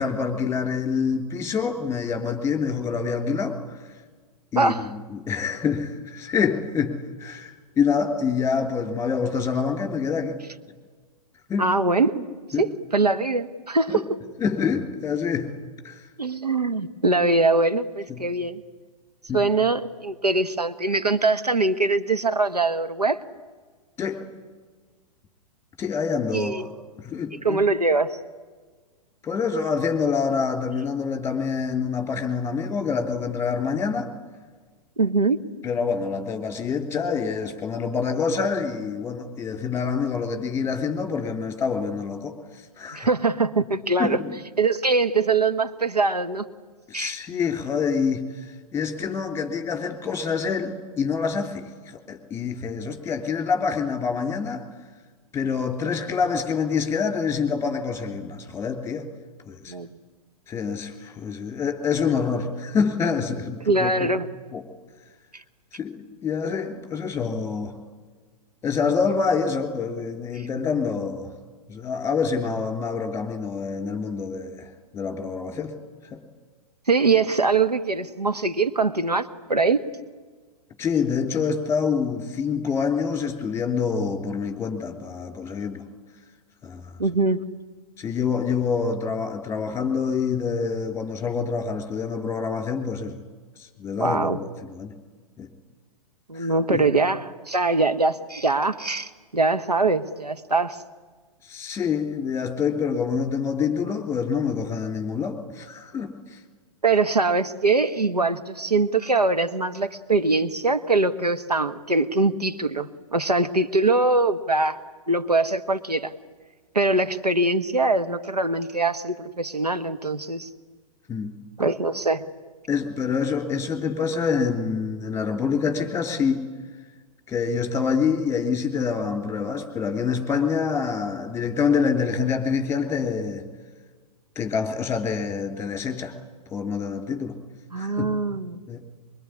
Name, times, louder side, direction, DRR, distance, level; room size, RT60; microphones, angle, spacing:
voice 1, 0.0-3.8 4.5-10.4 11.5-11.7 12.5-12.7 13.9-14.1 14.4-15.5 15.8-16.0 18.1-18.3 19.3-19.5 24.0-24.2 25.8-26.7 27.0-27.6 29.2-34.1 35.6-42.4 42.8-43.1 44.0-44.3 46.9-48.5 48.7-54.6 55.3-59.1 59.5-59.7 60.5-64.1 64.5-64.7 65.7-67.8 68.6-71.3 71.7-75.7 76.1-76.2 80.8-85.8 86.6-87.0 88.0-93.2 93.6-94.9 95.4-95.5 96.3-96.8 101.4-106.4 121.1-121.4 122.7-126.5 127.3-133.5 134.3-136.2 136.5-137.4 137.8-138.2 138.7-138.8, left 6 dB, 15° left, 7 dB, 3.1 m, -26 dB
voice 2, 4.5-4.9 11.6-12.2 12.6-14.1 16.2-18.6 19.3-23.2 26.3-26.7 27.4-28.2 35.0-35.4 42.9-44.2 44.6-46.5 46.9-47.1 59.7-59.9 63.7-64.3 76.9-79.8 87.0-87.4 94.0-94.4 96.3-100.8 106.8-114.8 115.1-116.1 116.7-120.5 121.6-122.2 137.7-138.6, right 3 dB, 85° right, 9 dB, 1.3 m, -22 dB
23.5 x 23.0 x 9.8 m, 1.4 s
figure-of-eight pair, 110°, 20 cm